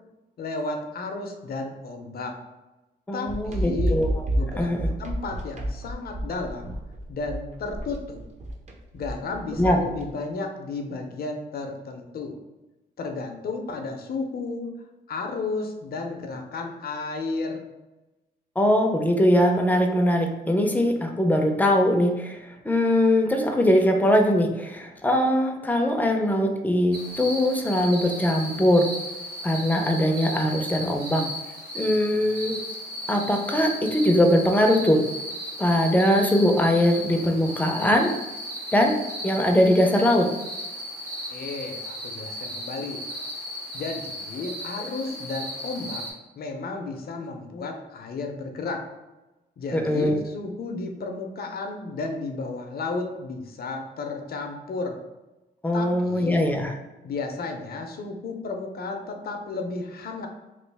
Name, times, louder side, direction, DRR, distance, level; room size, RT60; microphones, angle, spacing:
voice 1, 0.4-2.3 3.1-4.0 4.3-6.8 7.1-8.2 8.9-12.4 13.0-14.7 15.1-17.7 41.3-43.0 43.7-46.0 46.4-48.8 49.6-55.0 55.7-56.4 57.0-60.3, left 3 dB, 60° left, 3 dB, 0.6 m, -33 dB
voice 2, 3.1-4.1 4.6-4.9 9.6-9.8 18.6-28.9 29.4-31.3 31.7-32.6 33.1-35.0 35.6-38.1 38.7-40.3 49.7-50.1 55.6-56.7, equal, 10° left, 3 dB, 0.5 m, -21 dB
sound 1, 3.3-10.1, right 1 dB, 40° right, 0.7 m, -30 dB
sound 2, 26.9-46.1, equal, 70° right, 1.3 m, -36 dB
3.1 x 2.4 x 3.4 m, 1.1 s
cardioid pair, 95°, 18 cm